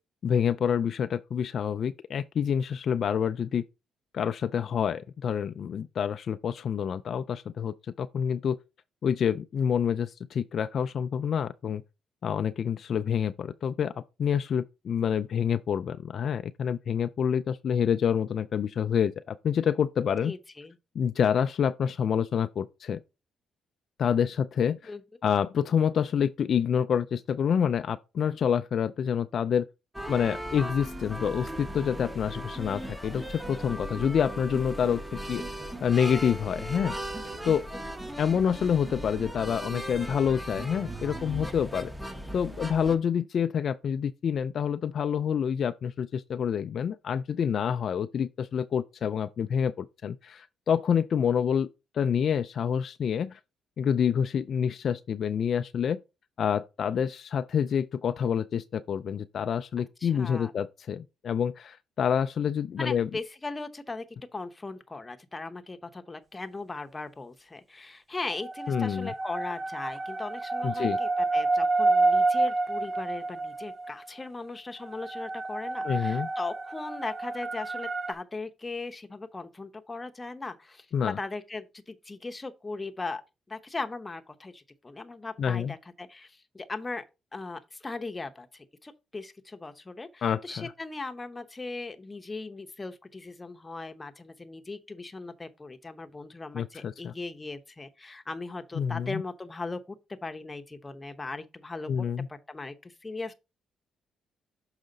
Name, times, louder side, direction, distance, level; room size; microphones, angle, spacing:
voice 1, 0.2-3.6 4.1-8.6 9.0-11.8 12.2-20.3 21.0-23.0 24.0-24.9 25.2-29.7 30.1-35.0 35.3-35.4 35.8-37.0 37.4-37.7 38.2-41.9 42.3-51.7 51.9-53.4 53.8-56.0 56.4-63.1 68.7-69.1 70.6-71.0 75.8-76.3 80.9-81.2 85.4-85.7 90.2-90.7 96.5-97.1 98.8-99.2 101.9-102.3, left 8 dB, 55° left, 0.3 m, -27 dB
voice 2, 20.3-20.8 24.8-25.0 60.0-60.5 62.8-64.0 64.3-83.2 83.5-87.0 87.3-99.9 100.2-103.3, left 3 dB, 20° left, 0.8 m, -38 dB
sound 1, 29.9-43.0, right 1 dB, 10° right, 1.0 m, -37 dB
sound 2, 68.3-73.9 74.8-78.1, right 3 dB, 35° right, 0.5 m, -29 dB
6.4 x 4.9 x 3.9 m
cardioid pair, 90°, 0 cm